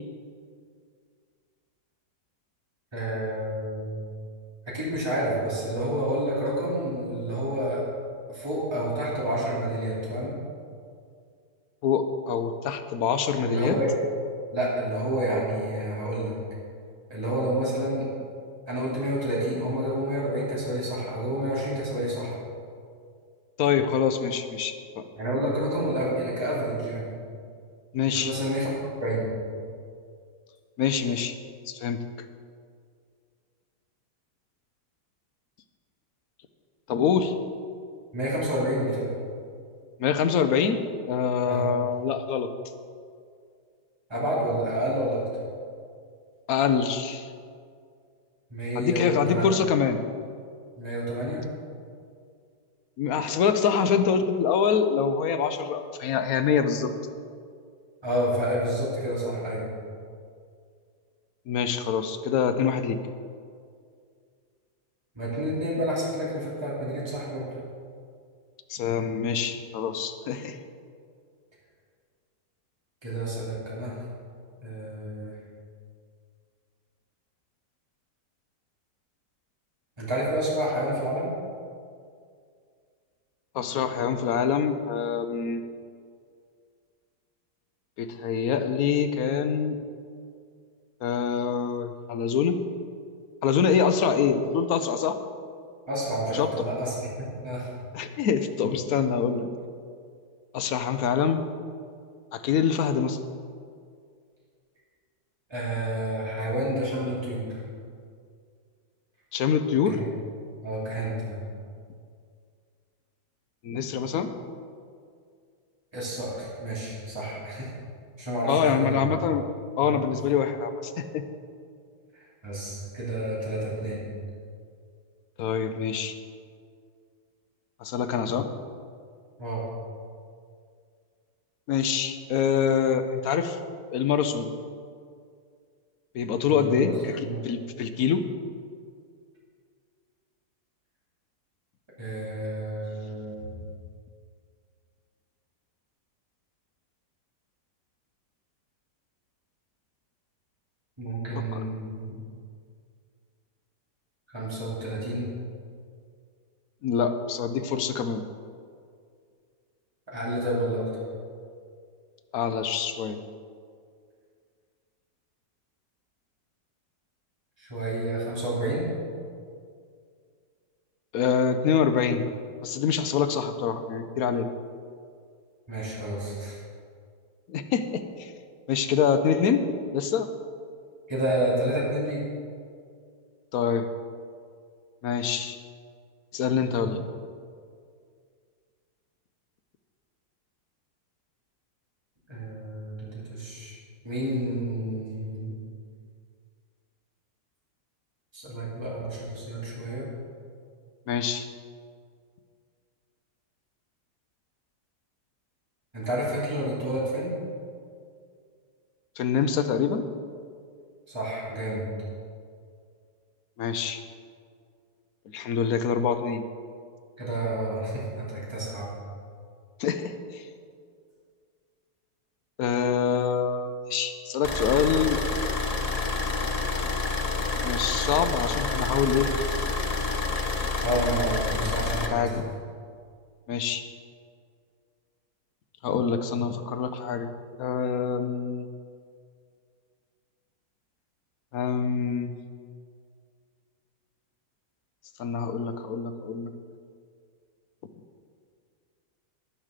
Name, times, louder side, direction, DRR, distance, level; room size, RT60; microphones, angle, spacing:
voice 1, 2.9-4.0 4.7-7.8 8.3-10.3 13.4-13.9 14.5-16.3 17.1-18.1 18.7-22.4 25.2-27.1 28.2-28.7 29.0-29.3 38.1-39.1 41.5-41.7 44.1-45.2 48.5-49.5 50.8-51.4 58.0-59.7 65.1-67.5 73.0-74.0 74.6-75.4 80.0-81.3 95.9-97.7 105.5-107.6 109.9-110.0 110.6-111.4 115.9-117.7 118.2-119.1 119.8-120.0 122.4-124.0 129.4-129.6 136.4-137.4 142.0-143.6 151.0-152.2 154.3-155.3 160.1-160.8 167.6-168.9 175.7-176.6 181.1-182.2 192.3-193.8 194.0-195.6 198.3-200.0 205.9-207.3 211.1-211.9 217.2-218.9 230.8-232.4, right 1 dB, 15° right, -7 dB, 2.9 m, -29 dB
voice 2, 11.8-13.8 23.6-25.1 27.9-28.3 30.8-31.3 31.7-32.0 36.9-37.3 40.0-40.8 41.1-42.5 46.5-47.3 48.7-50.0 53.0-56.9 61.5-63.0 68.7-70.6 83.5-85.6 88.0-89.8 91.0-92.6 93.4-95.2 96.3-96.5 97.9-99.5 100.5-101.4 102.3-103.2 109.3-110.0 113.6-114.3 118.5-119.4 119.8-121.2 125.4-126.1 127.8-128.5 131.7-133.6 133.9-134.5 136.1-138.2 151.5-151.6 156.8-158.2 162.3-163.2 171.1-172.2 172.6-174.5 177.5-178.3 178.7-179.6 179.9-180.3 183.5-183.9 185.0-185.6 186.3-187.0 201.1-201.5 209.2-210.0 213.6-214.0 215.3-216.4 219.8-220.5 222.6-225.2 227.6-229.3 232.1-232.5 233.5-233.8 235.8-237.3 237.6-238.7 241.5-242.3 245.2-246.5, left 7 dB, 65° left, 8 dB, 1.1 m, -25 dB
sound 1, 224.4-232.1, left 3 dB, 40° left, 0.5 m, -28 dB
10.5 x 7.5 x 6.5 m, 2.2 s
omnidirectional pair, 1.8 m